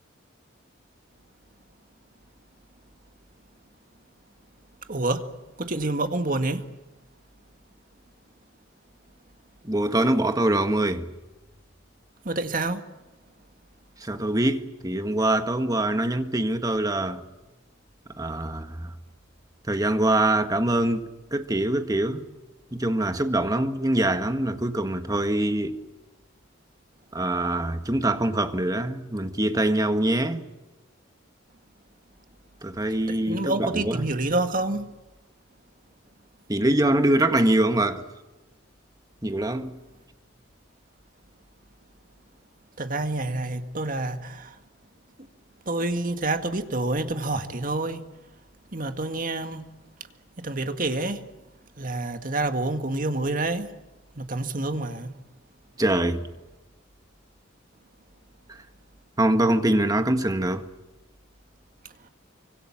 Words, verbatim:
Ủa, có chuyện gì mà ông buồn thế? Bố tôi nó bỏ tôi rồi ông ơi. Mà tại sao? Sao tôi biết? Thì hôm qua tối hôm qua nó nhắn tin với tôi là à, thời gian qua cảm ơn các kiểu các kiểu. Nói chung là xúc động lắm, nhưng dài lắm, là cuối cùng là thôi, à, chúng ta không hợp nữa, mình chia tay nhau nhé. Tôi Tại, thấy nhưng mà thất ông có vọng đi tìm quá. hiểu lý do không? Thì lý do nó đưa rất là nhiều không ạ? Nhiều lắm. Thật ra như này này, tôi là tôi thật ra tôi biết rồi, tôi hỏi thì thôi. Nhưng mà tôi nghe như thằng Việt nó kể ấy là thật ra là bố ông cũng yêu mới đấy. Nó cắm sừng ông mà. Trời, không, tôi không tin là nó cắm sừng đâu.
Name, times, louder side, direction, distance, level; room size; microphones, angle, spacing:
voice 1, 4.9-5.2 5.6-6.6 12.3-12.8 33.1-34.9 42.8-44.5 45.7-48.0 48.7-49.6 50.4-51.2 51.8-53.7 54.2-55.1, right 2 dB, 45° right, 1.9 m, -28 dB
voice 2, 9.6-11.1 14.0-17.2 18.2-18.9 19.7-22.3 22.7-25.8 27.1-30.4 32.6-34.1 36.5-38.0 39.2-39.8 55.8-56.3 58.5-58.6 59.2-60.6, right 1 dB, 20° right, 1.6 m, -24 dB
25.0 x 25.0 x 7.4 m
head